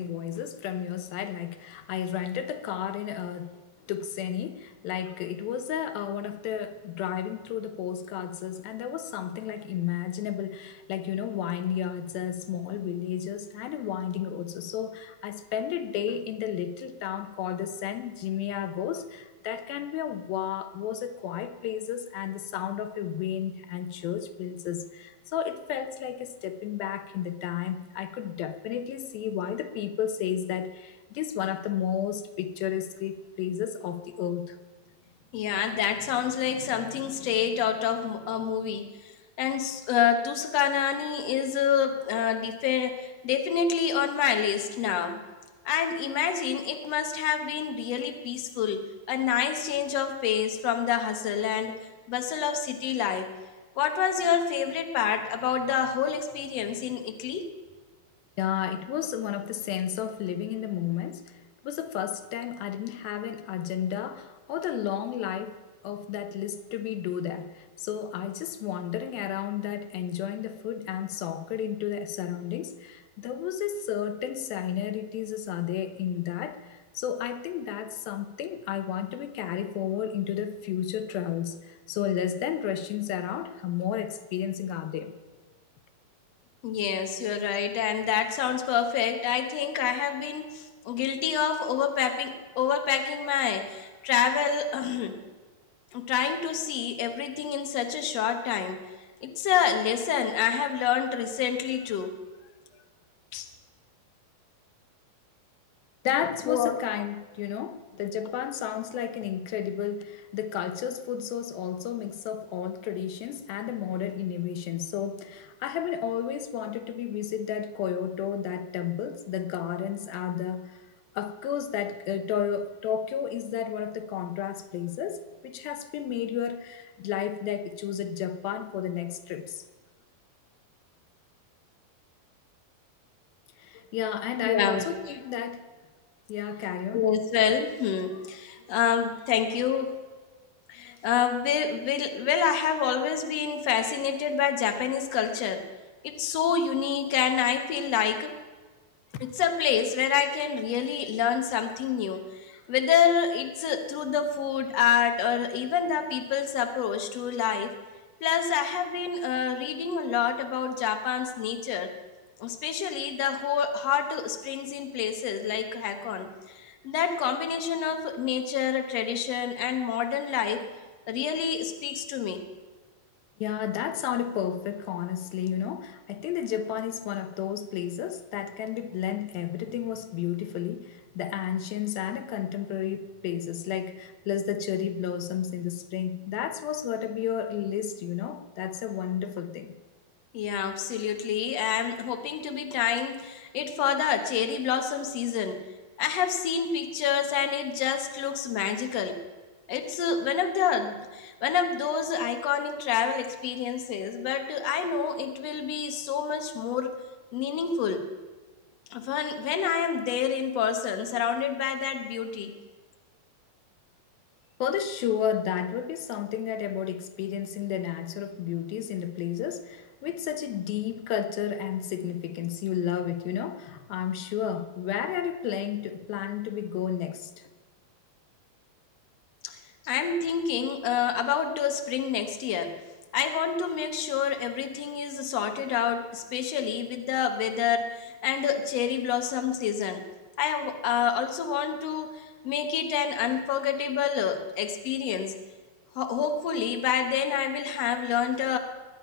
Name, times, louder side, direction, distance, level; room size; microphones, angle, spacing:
voice 1, 0.0-3.5 3.9-34.6 58.4-65.6 65.8-85.2 106.0-120.8 121.1-129.6 133.6-135.7 136.3-137.1 173.4-189.8 214.6-227.5, left 10 dB, 85° left, 2.7 m, -32 dB
voice 2, 35.3-38.9 39.4-45.2 45.7-51.7 52.1-53.3 53.8-57.5 86.6-95.2 95.9-98.8 99.2-102.1 103.3-103.5 106.5-106.8 134.4-134.9 136.9-140.0 140.7-145.6 146.0-148.3 149.2-157.8 158.2-161.9 162.4-170.7 171.1-172.4 190.3-195.6 196.0-199.2 199.7-207.0 207.3-208.1 208.9-212.6 229.4-229.6 229.9-232.8 233.1-240.0 240.4-245.3 246.0-248.6, left 8 dB, 60° left, 1.9 m, -27 dB
22.5 x 8.8 x 5.7 m
omnidirectional pair, 4.1 m